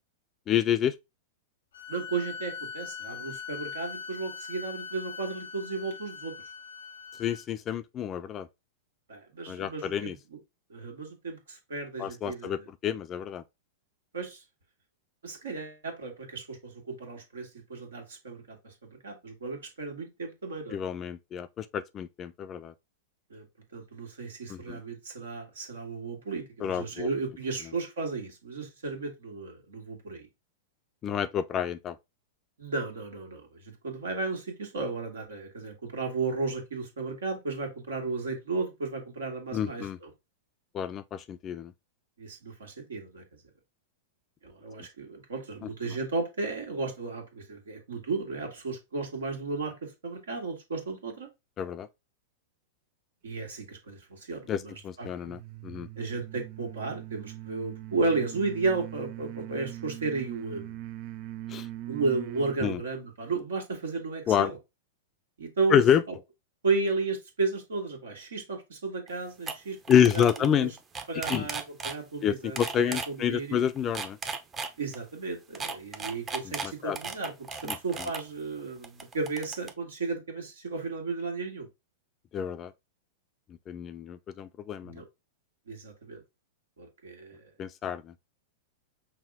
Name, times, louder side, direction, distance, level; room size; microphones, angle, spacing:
voice 1, 0.5-0.9 7.2-8.5 9.5-10.2 12.0-13.4 20.7-22.7 24.5-24.8 26.6-27.1 31.0-31.9 39.5-40.0 40.7-41.7 45.6-45.7 51.6-51.9 54.5-55.9 61.5-61.7 62.6-62.8 64.3-64.5 65.7-66.0 69.9-70.7 71.3-71.5 72.2-74.2 76.6-77.0 77.6-77.7 82.3-82.7 83.7-85.0 87.6-88.1, left 9 dB, 30° left, 0.5 m, -28 dB
sound 1, 1.7-7.4, left 6 dB, 75° left, 0.9 m, -41 dB
voice 2, 1.9-6.3 9.1-10.4 10.7-12.7 14.1-14.4 15.2-20.8 23.3-23.4 23.7-30.3 32.6-40.1 42.2-43.2 44.4-51.3 53.2-55.1 55.9-60.8 61.9-64.6 65.4-65.8 66.1-66.2 66.6-69.8 70.1-70.7 71.1-73.6 74.8-81.7 84.8-85.0 85.7-86.2 86.8-87.5, right 3 dB, 80° right, 1.6 m, -34 dB
sound 2, 55.2-62.6, right 15 dB, 50° right, 0.3 m, -41 dB
sound 3, 69.1-69.2 69.5-69.6 69.8-70.5 70.8-72.0 72.6-73.1 73.8-75.0 75.5-78.2 78.8-79.7, right 4 dB, 25° right, 0.7 m, -35 dB
5.8 x 2.2 x 3.5 m
hypercardioid pair, 100°, 0 cm